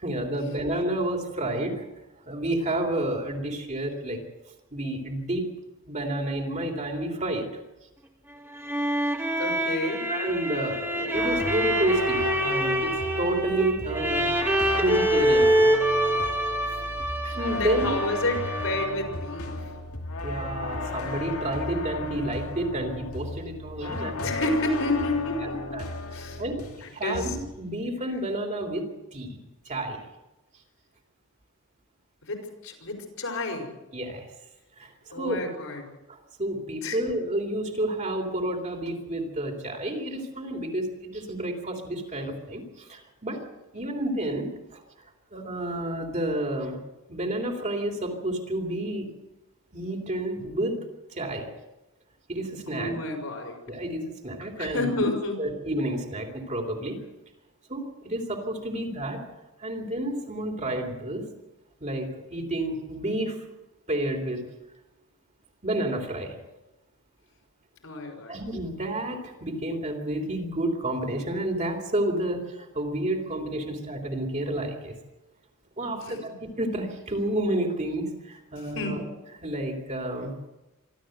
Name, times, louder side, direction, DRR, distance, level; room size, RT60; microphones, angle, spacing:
voice 1, 0.0-1.7 2.3-4.2 4.7-5.5 5.9-7.5 10.1-14.3 14.8-15.8 17.2-18.0 20.2-24.5 25.4-25.8 26.4-26.6 26.9-27.3 27.6-28.9 29.1-29.4 29.7-30.0 33.9-34.3 34.8-35.4 36.1-43.4 43.7-44.8 45.3-46.8 47.1-49.1 49.7-50.8 51.2-51.5 52.3-52.9 53.7-55.1 55.4-57.0 57.7-59.2 59.6-61.3 61.8-63.4 63.9-64.4 65.6-66.4 68.3-75.0 75.8-79.0 79.4-80.3, right 1 dB, 35° right, 3 dB, 3.5 m, -30 dB
sound 1, 8.3-19.2, right 1 dB, 10° right, 2.0 m, -26 dB
voice 2, 9.4-10.0 17.6-18.4 18.6-19.7 24.2-25.8 26.1-26.4 26.8-27.4 32.2-33.7 35.1-35.8 36.8-37.0 52.7-53.6 54.6-55.3 67.8-68.4 75.8-76.2 78.5-79.1, left 2 dB, 70° left, 2 dB, 5.0 m, -30 dB
sound 2, 11.1-26.9 27.1-27.6, left 2 dB, 90° left, 2.5 m, -34 dB
25.0 x 13.0 x 8.0 m, 1.0 s
head